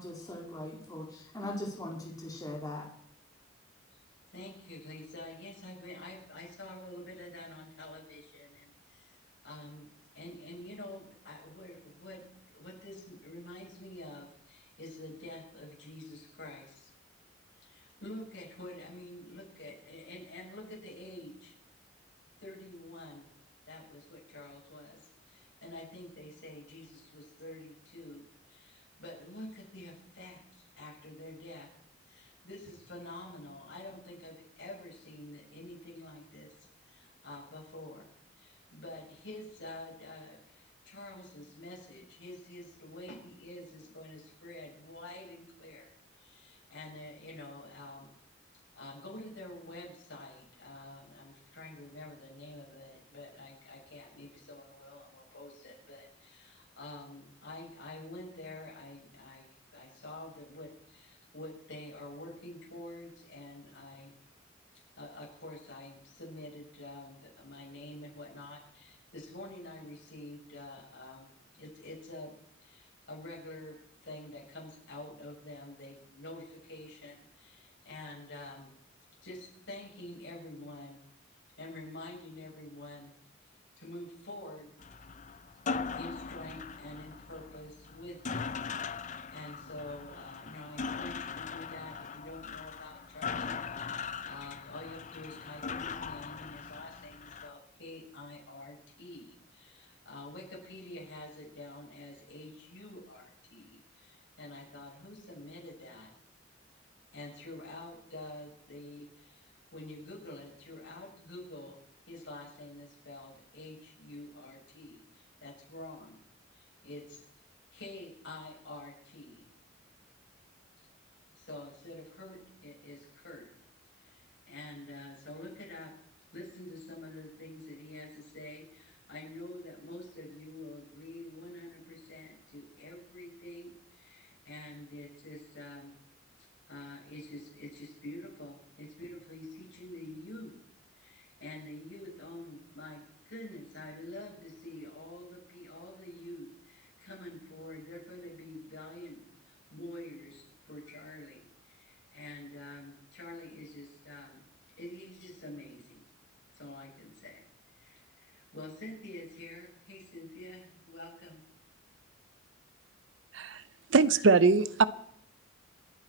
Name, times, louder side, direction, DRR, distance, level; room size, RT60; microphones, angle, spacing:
voice 1, 0.0-2.8, left 1 dB, 20° left, -1 dB, 2.4 m, -40 dB
voice 2, 4.3-9.9 10.1-16.9 17.5-21.5 22.4-23.3 23.7-31.7 32.0-36.5 36.8-48.1 48.7-64.1 65.0-72.3 72.6-78.7 79.2-81.0 81.6-83.1 83.4-84.7 86.0-88.6 89.0-106.1 107.1-111.8 112.1-116.2 116.5-117.2 117.7-119.5 121.4-123.5 124.0-125.9 126.3-135.9 136.4-140.5 141.0-154.4 154.8-156.0 156.6-157.4 157.7-161.4, left 1 dB, 65° left, -3 dB, 7.3 m, -48 dB
sound 1, 84.8-97.5, left 5 dB, 40° left, 0.5 m, -40 dB
voice 3, 163.9-164.8, right 4 dB, 75° right, 16 dB, 0.7 m, -22 dB
28.0 x 10.0 x 4.4 m, 0.71 s
head